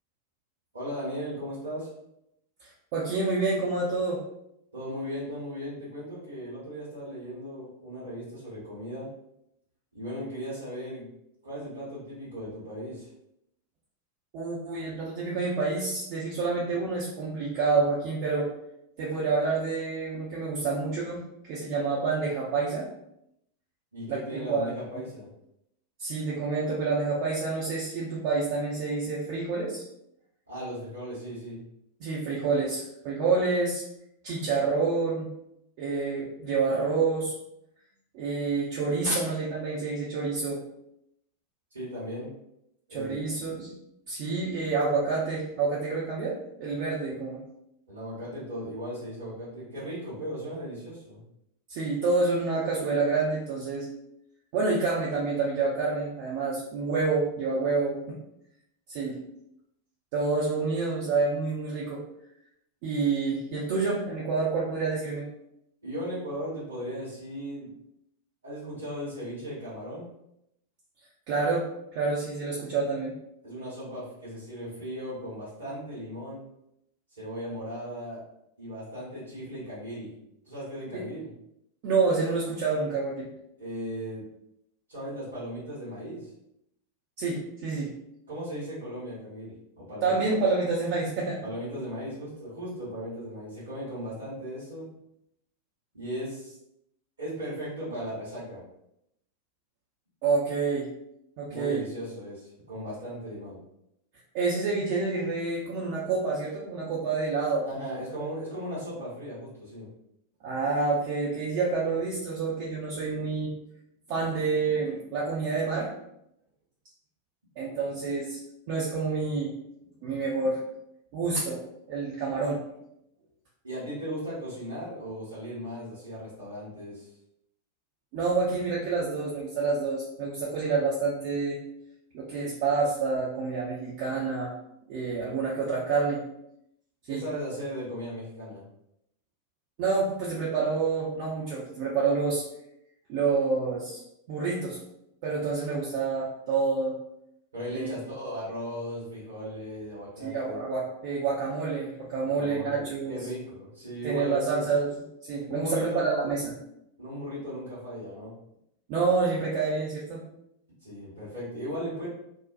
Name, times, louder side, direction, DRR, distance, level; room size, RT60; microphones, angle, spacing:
voice 1, 0.7-1.9 4.7-9.1 9.9-11.1 11.4-13.1 23.9-25.3 30.5-31.6 41.7-42.3 42.9-43.3 47.9-51.2 65.8-67.7 68.4-70.1 73.4-76.4 77.2-78.2 78.6-80.1 80.4-81.3 83.6-84.2 84.9-86.3 88.3-90.4 91.4-94.9 95.9-96.6 97.2-98.6 101.5-103.6 107.6-109.9 123.6-127.1 137.1-138.6 147.5-150.6 152.2-154.7 155.5-156.2 157.0-158.3 160.8-162.1, equal, 70° right, -10 dB, 1.0 m, -37 dB
voice 2, 2.6-4.2 14.3-18.5 19.0-22.9 24.1-24.7 26.0-29.8 32.0-33.8 34.2-35.3 35.8-37.3 38.1-40.6 42.9-43.7 44.1-47.4 51.7-53.9 54.5-58.2 58.9-59.2 60.1-62.0 62.8-65.3 71.3-73.1 80.9-81.0 81.8-83.3 87.2-87.9 90.0-91.4 100.2-100.9 101.4-101.8 104.3-107.9 110.4-113.5 114.1-115.9 117.6-118.4 118.7-119.5 120.0-120.6 121.1-121.6 121.9-122.6 128.1-131.6 132.1-134.5 134.9-136.2 137.1-137.2 139.8-142.5 143.1-144.0 144.3-144.8 145.2-147.0 147.7-147.9 150.2-153.2 154.0-155.9 156.2-156.5 158.9-160.2, right 4 dB, 45° right, -5 dB, 0.5 m, -28 dB
2.5 x 2.2 x 2.5 m, 0.80 s
figure-of-eight pair, 90°, 0 cm